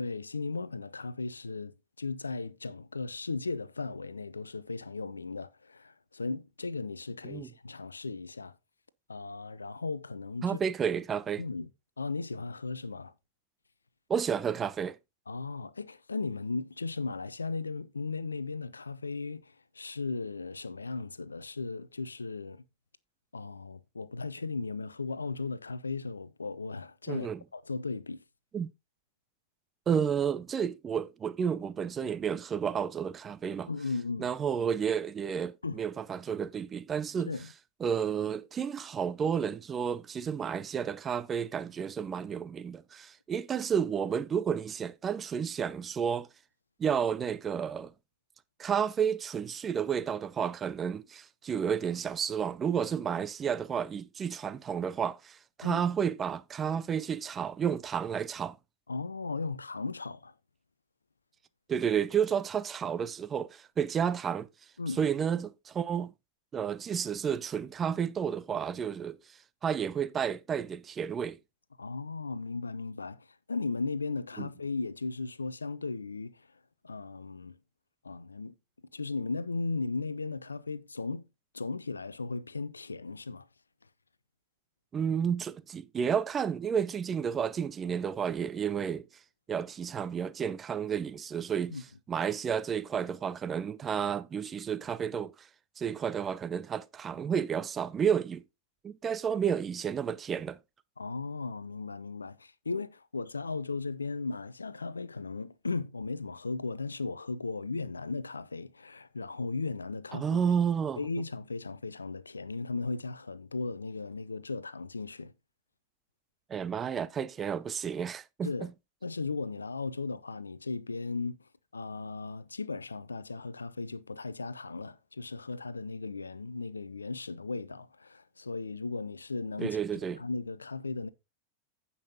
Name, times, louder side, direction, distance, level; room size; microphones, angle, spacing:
voice 1, 0.0-8.6 9.1-10.6 11.4-11.7 12.0-13.1 15.3-22.6 23.3-28.2 33.7-34.3 35.6-35.8 37.3-37.5 55.6-55.8 58.9-60.3 64.8-65.0 71.8-76.5 76.8-77.6 78.0-78.5 78.9-81.3 81.5-83.5 91.7-91.8 101.0-110.4 111.0-115.3 118.4-118.7 119.0-121.4 121.7-129.8 130.1-131.1, left 3 dB, 75° left, 0.5 m, -36 dB
voice 2, 10.4-11.4 14.1-15.0 27.1-27.4 28.5-28.7 29.9-33.7 34.2-37.3 37.8-46.3 46.8-47.9 48.6-58.6 61.7-64.5 65.0-66.1 66.5-69.2 69.6-71.4 74.4-74.5 84.9-89.0 89.5-91.8 92.1-95.3 95.8-98.4 98.8-100.6 110.1-111.0 116.5-118.7 129.6-130.2, right 7 dB, 20° right, 0.5 m, -31 dB
15.5 x 5.5 x 2.7 m
figure-of-eight pair, 90°, 0 cm